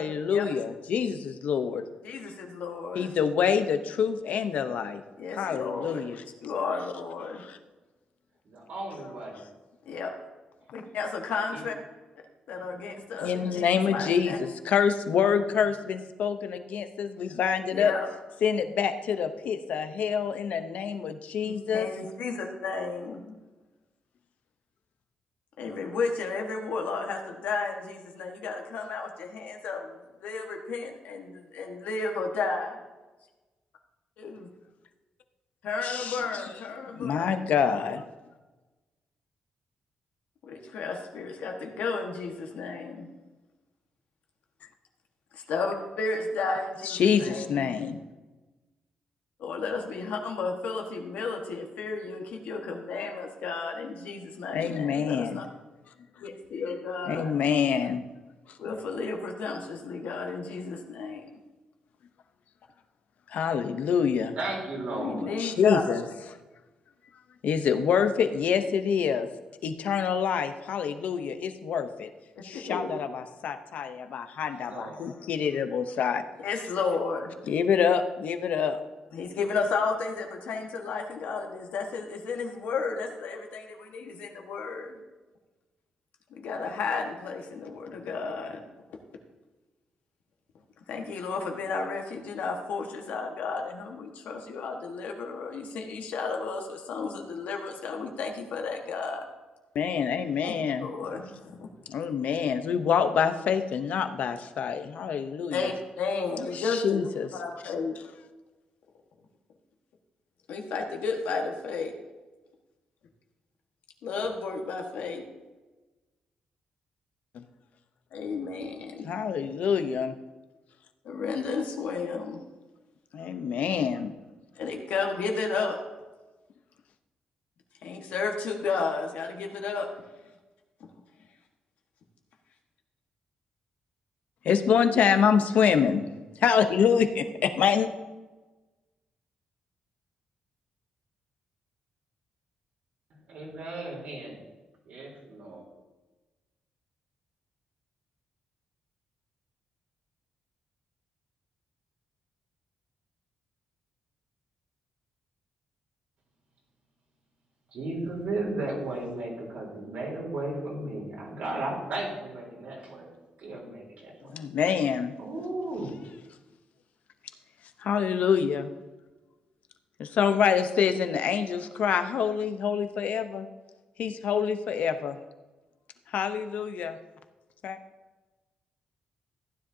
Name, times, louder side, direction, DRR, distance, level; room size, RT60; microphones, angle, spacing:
voice 1, 0.0-1.8 2.9-5.0 5.3-6.2 7.4-7.6 13.2-17.9 18.4-21.9 35.8-36.2 36.9-38.0 46.8-48.0 54.5-55.4 57.1-58.0 63.3-64.4 65.4-66.0 67.4-69.3 69.6-72.1 72.4-76.2 77.5-78.8 99.7-100.9 101.9-105.7 106.5-107.3 107.6-107.7 117.3-117.4 119.0-120.1 123.1-124.1 134.4-136.1 136.4-137.9 164.3-165.1 167.8-168.7 170.0-173.5 174.0-175.2 176.1-177.0 177.6-177.8, left 7 dB, 70° left, 9 dB, 0.8 m, -26 dB
voice 2, 2.0-3.1 5.2-6.0 6.4-7.4 9.9-10.1 10.7-11.7 12.5-14.4 17.7-18.1 21.7-23.3 25.6-32.8 34.2-34.5 35.6-37.4 40.4-43.1 45.3-47.8 49.4-55.5 56.2-57.3 58.6-61.3 65.0-65.8 72.5-72.9 76.4-77.4 79.1-85.0 86.3-88.6 90.9-99.2 100.4-100.5 100.8-101.7 105.5-107.9 110.5-111.9 114.0-115.2 118.1-119.1 121.0-122.4 124.6-125.8 127.8-129.9, left 4 dB, 85° left, 3 dB, 1.4 m, -33 dB
voice 3, 8.5-9.4 11.5-11.6 12.6-13.0 64.4-65.3 74.7-75.1 143.1-144.4 144.9-145.6 157.7-163.1 163.4-164.3 165.2-166.0, right 2 dB, 75° right, -4 dB, 3.6 m, -35 dB
15.0 x 10.0 x 2.8 m, 1.2 s
cardioid pair, 140°, 3 cm